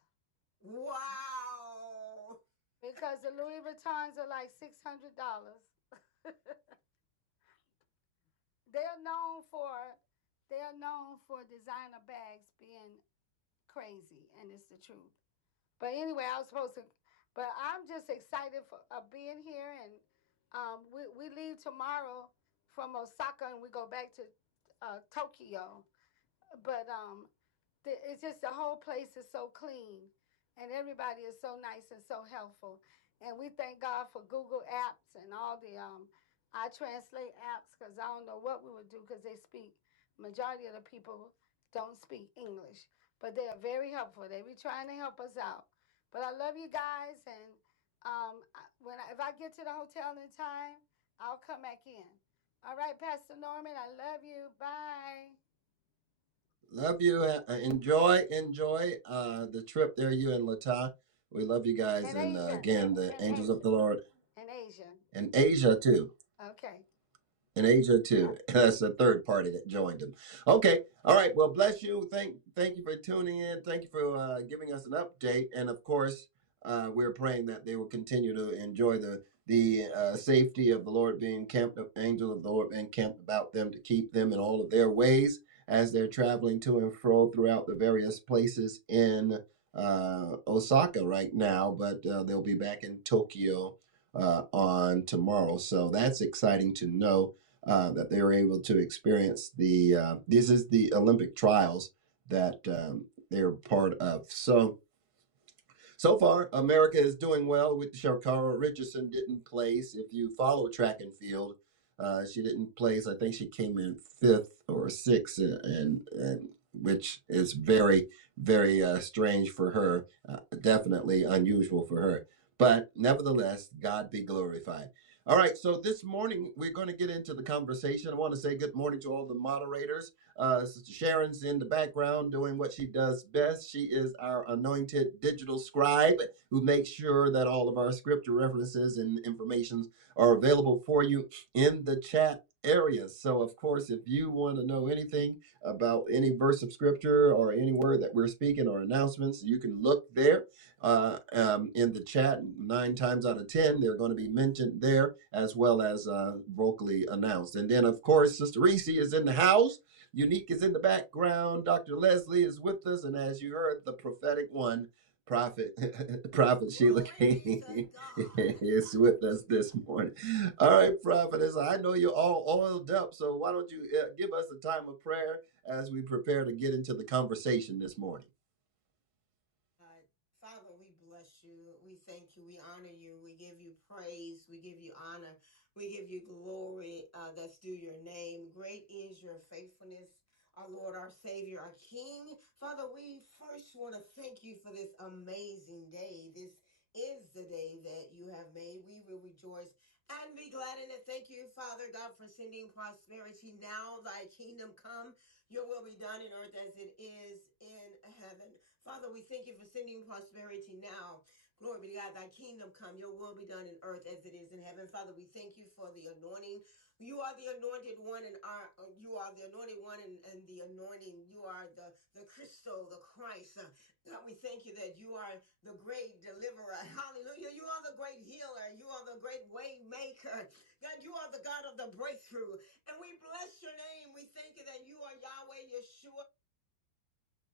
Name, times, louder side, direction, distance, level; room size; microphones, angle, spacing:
voice 1, 0.6-2.4 2.9-3.0 166.5-169.0 169.3-169.4 179.8-180.0 180.4-236.2, left 1 dB, 10° left, 1.0 m, -47 dB
voice 2, 2.8-5.6 6.2-6.5 8.7-9.9 10.5-13.0 13.7-15.1 15.8-16.9 17.4-20.0 20.5-22.3 22.7-24.3 24.8-25.8 26.4-27.3 27.8-30.1 30.6-36.1 36.5-39.7 40.2-41.3 41.7-42.9 43.2-45.6 46.1-47.6 48.0-50.8 51.2-52.2 52.6-55.4 62.0-63.5 64.4-65.0 66.4-66.8 68.2-68.3, left 10 dB, 85° left, 1.6 m, -42 dB
voice 3, 56.7-60.9 61.3-64.0 65.1-66.1 67.6-76.2 76.6-79.2 79.5-85.4 85.7-89.4 89.7-93.7 94.1-97.3 97.6-101.9 102.3-103.0 103.3-104.7 105.8-111.5 112.0-114.4 114.7-116.5 116.7-118.0 118.4-120.0 120.3-122.2 122.6-124.9 125.3-130.1 130.4-139.9 140.2-142.4 142.6-145.4 145.6-164.9 165.3-167.8 168.2-175.4 175.6-178.2, right 5 dB, 50° right, 1.1 m, -29 dB
7.0 x 3.0 x 2.5 m
omnidirectional pair, 2.2 m